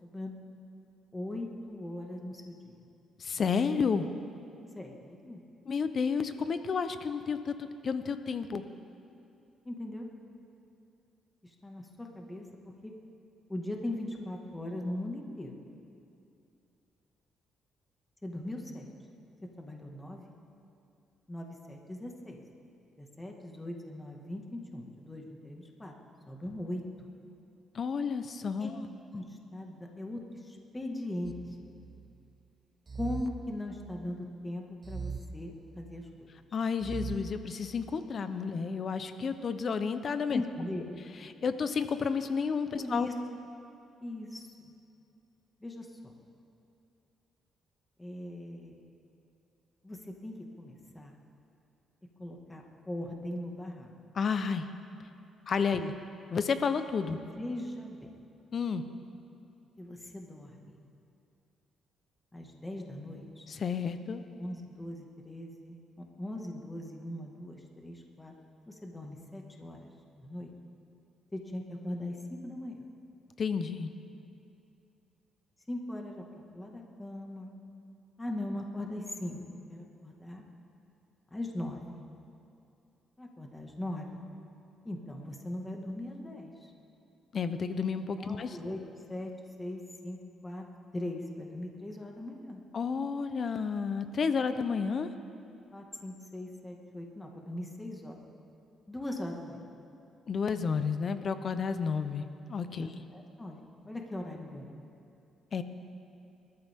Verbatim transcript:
oito horas no seu dia. Sério? Sério. Meu Deus, como é que eu acho que eu não tenho tanto, que eu não tenho tempo? Entendeu? Está na sua cabeça porque o dia tem vinte e quatro horas no mundo inteiro. Você dormiu sete, você trabalhou nove, nove, sete, dezesseis. dezessete, dezoito, dezenove, vinte, vinte e um. dois, vinte e três, vinte e quatro. Sobram oito. Olha só. É outro expediente. Como que não está dando tempo para você fazer as coisas? Ai, Jesus, eu preciso encontrar, mulher. Eu acho que eu estou desorientada mesmo. Eu estou sem compromisso nenhum, pessoal. Isso. Isso. Veja só. É, você tem que começar a colocar ordem no barraco. Ai, olha aí. Você falou tudo. Veja bem. Hum. Se você dorme às dez da noite. Certo. onze, doze, treze, onze, doze, uma, duas, três, quatro. Você dorme sete horas da noite. Você tinha que acordar às cinco da manhã. Entendi. cinco horas já para pular da cama. Ah, não, não acorda às cinco. Eu quero acordar às nove. Para acordar às nove, então você não vai dormir às dez. É, vou ter que dormir um pouquinho mais. oito, sete, seis, cinco, quatro, três. Você vai dormir três horas da manhã. Olha, três horas da manhã? quatro, cinco, seis, sete, oito. Não, vou dormir seis horas. duas horas da manhã. duas horas, né? Para eu acordar às nove. Ok. Olha que horário bom. É.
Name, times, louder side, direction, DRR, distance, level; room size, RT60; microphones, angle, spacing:
voice 1, 0.0-0.3 1.1-2.8 4.7-5.4 9.6-10.1 11.4-12.4 12.8-12.9 13.5-15.5 18.2-18.9 19.6-20.3 21.3-22.4 23.0-25.9 26.3-27.1 28.6-28.7 29.1-31.3 32.9-36.1 40.3-41.0 42.8-43.1 44.0-44.7 45.6-45.9 48.0-48.7 49.8-51.2 52.2-53.9 55.8-55.9 57.1-58.1 59.8-60.8 62.3-63.5 64.4-65.8 66.2-68.3 68.7-69.9 70.2-70.5 71.3-72.8 75.7-76.2 76.5-77.5 78.2-79.4 79.7-80.4 81.3-82.0 83.2-84.1 84.8-86.7 88.2-88.8 89.1-89.3 89.6-90.2 90.4-90.6 90.9-92.6 95.7-98.2 98.9-99.6 102.8-103.6 103.8-104.7, left 1 dB, 15° left, 1 dB, 2.0 m, -40 dB
voice 2, 3.2-4.1 5.7-8.6 27.7-28.7 36.5-40.4 41.2-43.1 54.1-54.7 55.5-55.9 56.3-57.2 58.5-58.8 63.5-64.2 73.4-73.9 87.3-88.6 92.7-95.1 100.3-102.9 105.5-105.6, left 5 dB, 50° left, 10 dB, 0.9 m, -31 dB
sound 1, 31.2-32.2 32.9-34.2 34.8-36.1 36.8-38.0, right 5 dB, 35° right, 0.7 m, -42 dB
26.5 x 13.5 x 3.8 m, 2.6 s
cardioid pair, 90°, 0 cm